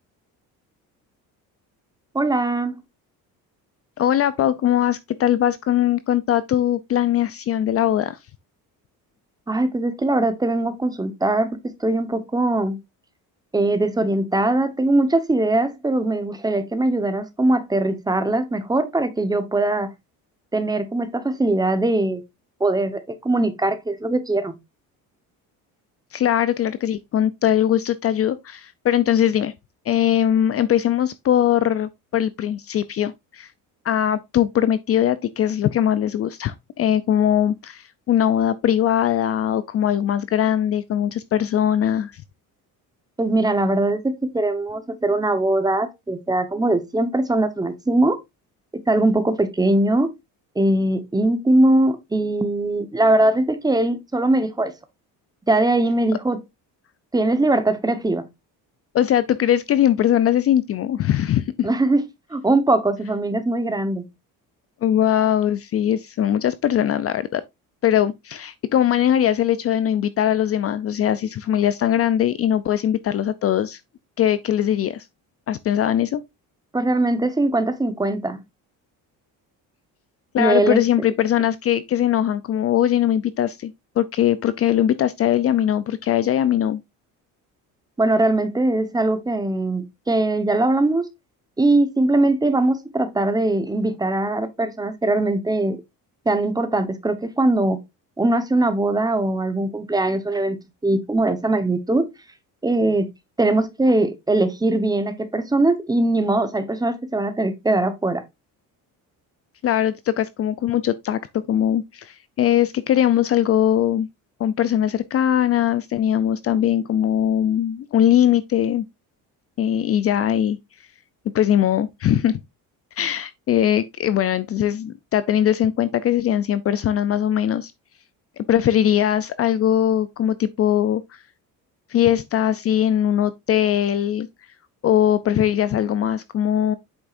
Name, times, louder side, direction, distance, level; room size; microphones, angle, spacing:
voice 1, 2.1-2.7 9.5-12.8 13.5-19.9 20.5-22.2 22.6-24.6 43.2-48.2 48.7-50.1 50.5-54.7 55.5-56.4 57.1-58.3 61.6-62.0 62.3-64.1 76.7-78.4 80.4-80.8 88.0-91.1 91.6-95.8 96.2-97.8 98.2-102.1 102.6-103.1 103.4-108.2, right 2 dB, 10° right, 1.0 m, -21 dB
voice 2, 4.0-8.2 26.1-29.5 29.9-33.5 33.8-42.2 58.9-61.7 64.8-67.4 67.8-73.8 74.2-75.1 75.5-76.2 80.3-86.8 109.6-111.2 111.5-114.1 114.4-118.8 119.6-120.6 121.3-122.4 123.0-127.7 128.4-131.2 131.9-134.3 134.8-136.7, left 10 dB, 40° left, 0.5 m, -20 dB
8.1 x 6.2 x 2.5 m
cardioid pair, 135°, 36 cm